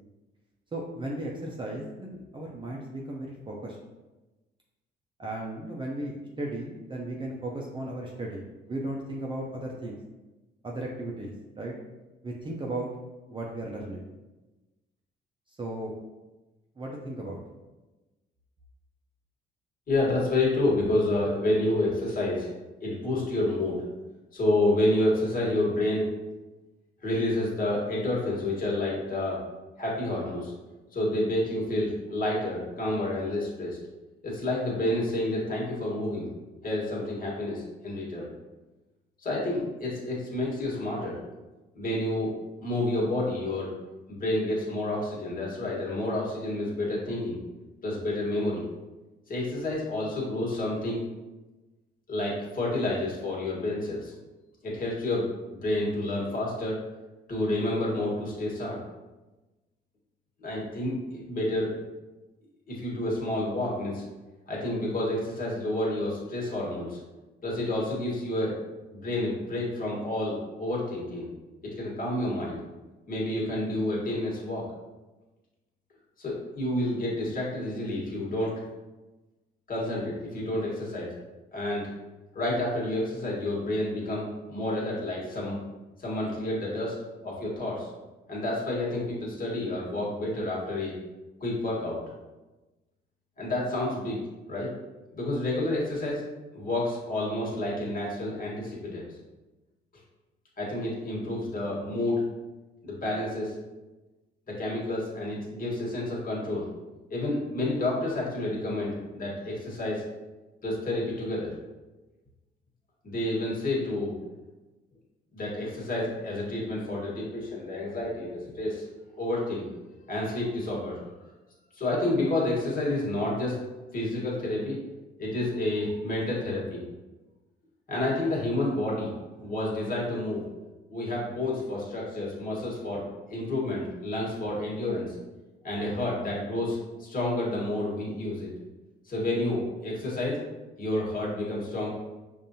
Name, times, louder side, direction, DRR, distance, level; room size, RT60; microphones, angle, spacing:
voice 1, 0.7-3.8 5.2-10.0 10.6-11.7 12.2-12.9 13.3-14.1 15.5-15.9 16.8-17.4, right 1 dB, 25° right, -2 dB, 0.5 m, -36 dB
voice 2, 19.9-22.5 22.8-23.9 24.3-26.1 27.0-29.4 29.8-30.5 30.9-33.8 34.2-36.3 36.6-38.3 39.2-41.2 41.7-42.3 42.6-43.7 44.1-47.4 47.8-48.6 49.3-51.0 52.1-54.1 54.6-56.8 57.3-58.8 60.4-61.8 62.7-64.0 64.5-67.0 67.4-68.6 68.9-71.3 71.6-72.6 73.1-74.7 76.2-78.5 79.7-81.2 81.5-81.9 82.3-85.6 86.0-87.0 87.2-87.9 88.3-90.9 91.4-92.0 93.4-94.2 94.5-94.7 95.1-96.2 96.5-99.1 100.6-102.2 102.8-103.6 104.5-106.7 107.1-110.0 110.6-111.5 113.0-114.1 115.3-118.9 119.2-119.7 120.1-121.0 121.7-123.6 123.9-124.8 125.2-126.8 127.9-130.4 130.9-135.2 135.6-138.5 139.0-140.4 140.8-141.9, left 1 dB, 45° left, -5 dB, 1.5 m, -29 dB
5.2 x 2.5 x 2.7 m, 1.1 s
cardioid pair, 90°, 20 cm